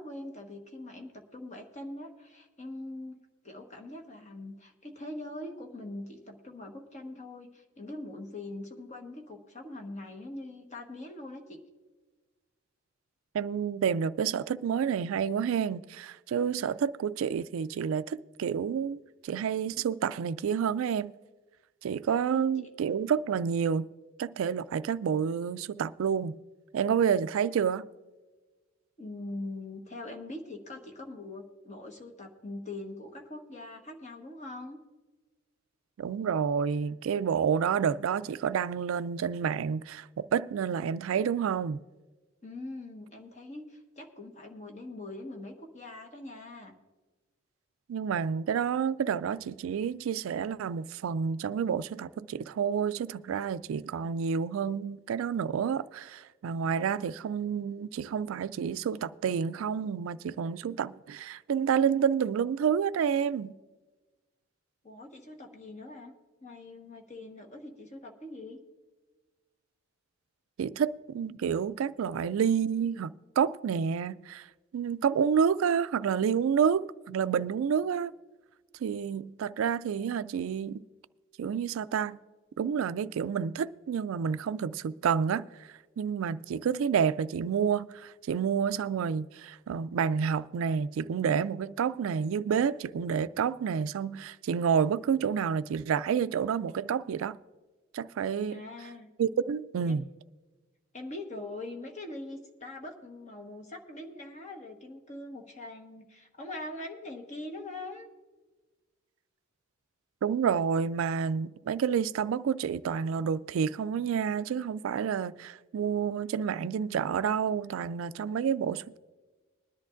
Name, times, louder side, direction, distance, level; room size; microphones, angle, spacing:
voice 1, 0.0-3.1 3.4-11.6 22.3-22.4 29.0-34.8 42.4-46.7 64.8-66.1 66.4-68.6 98.5-99.1 99.9-100.0 100.9-108.1, left 2 dB, 35° left, 1.3 m, -42 dB
voice 2, 13.3-21.1 21.8-23.9 24.2-26.4 26.7-27.9 36.0-41.8 47.9-63.5 70.6-74.5 74.7-78.1 78.8-80.8 81.4-82.2 82.6-97.4 97.9-98.6 99.2-100.0 110.2-119.0, right 7 dB, 75° right, 0.3 m, -29 dB
21.0 x 10.5 x 2.5 m
head